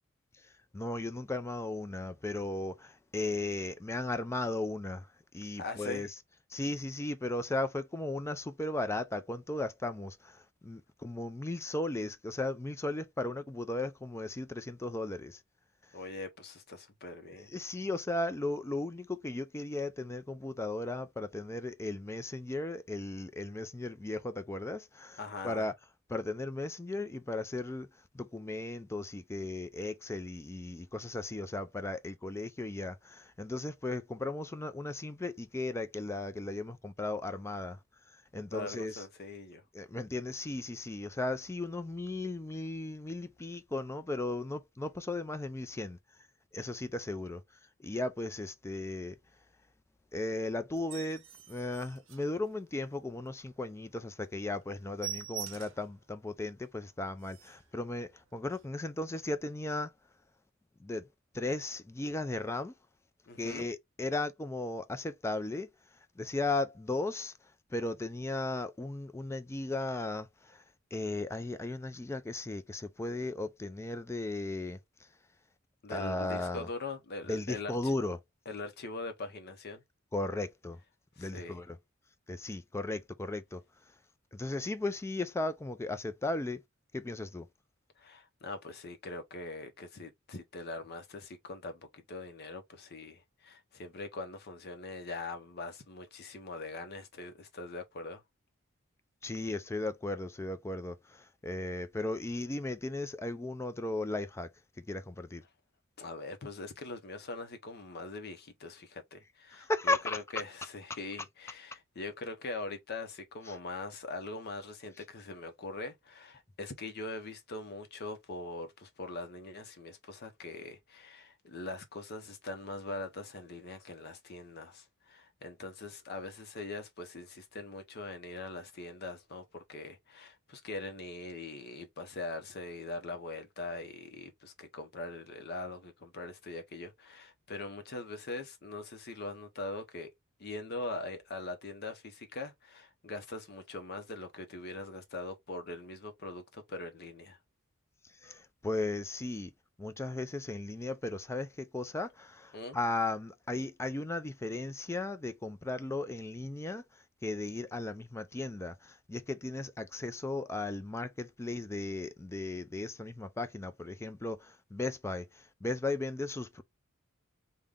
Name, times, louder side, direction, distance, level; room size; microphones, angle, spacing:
voice 1, 0.3-5.1 5.3-6.1 6.5-15.4 15.9-16.0 17.5-25.2 25.4-25.7 26.1-27.9 28.1-37.8 38.1-39.0 39.7-46.0 46.5-47.4 47.8-49.2 50.1-59.9 60.8-61.1 61.3-62.7 63.4-65.7 66.2-67.3 67.7-70.6 70.9-74.8 75.9-76.7 77.3-78.2 80.1-80.8 81.2-81.8 82.3-83.6 84.3-86.6 86.9-87.5 99.2-104.5 104.8-105.4 109.5-110.2 113.5-113.6 148.2-149.5 149.8-166.6, left 2 dB, 15° left, 0.3 m, -36 dB
voice 2, 5.6-6.1 15.9-17.5 25.2-25.7 38.5-39.6 63.3-63.7 75.8-77.9 78.5-79.8 81.2-81.6 88.0-98.2 106.0-140.1 140.4-147.4 152.5-152.8, left 2 dB, 55° left, 0.6 m, -42 dB
Iron door is opened and closed, 50.7-52.9 53.3-53.5 53.8-53.9 54.2-54.4 54.6-55.9 56.4-56.5 56.9-57.0 57.2-57.7 58.4-58.6, right 10 dB, 65° right, 0.7 m, -44 dB
3.5 x 2.1 x 3.5 m
head